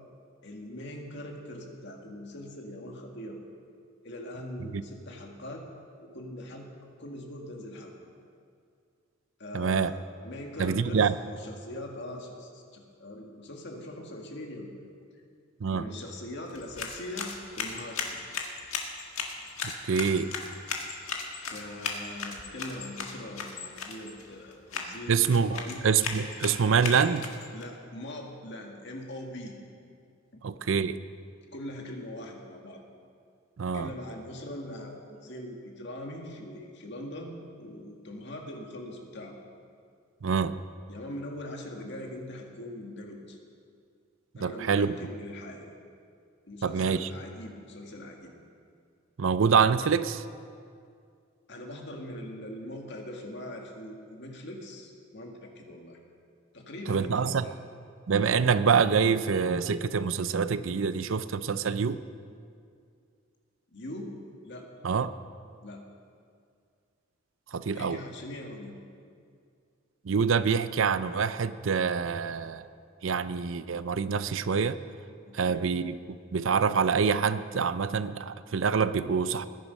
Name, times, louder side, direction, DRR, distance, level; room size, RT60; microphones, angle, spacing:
voice 1, 0.4-3.4 4.0-5.6 6.0-6.7 7.0-7.9 9.4-14.7 15.7-18.2 21.3-25.8 27.5-29.5 30.3-30.4 31.5-32.8 33.7-39.4 40.9-43.4 44.4-45.7 46.5-48.3 51.5-56.0 56.5-57.6 63.7-64.2 64.4-64.7 65.6-65.8 67.7-68.8 75.3-75.7, left 1 dB, 55° left, 1 dB, 2.0 m, -41 dB
voice 2, 9.5-9.9 10.6-11.1 15.6-15.9 19.6-20.3 25.1-27.3 30.4-31.0 33.6-33.9 40.2-40.5 44.4-45.0 46.6-47.1 49.2-50.2 56.9-57.4 58.1-62.0 64.8-65.1 67.5-68.0 70.1-72.7 73.0-74.8 75.3-79.5, right 6 dB, 65° right, 14 dB, 0.5 m, -26 dB
sound 1, 16.5-27.6, left 5 dB, 85° left, 1.7 m, -37 dB
19.5 x 10.5 x 5.4 m, 2.3 s
head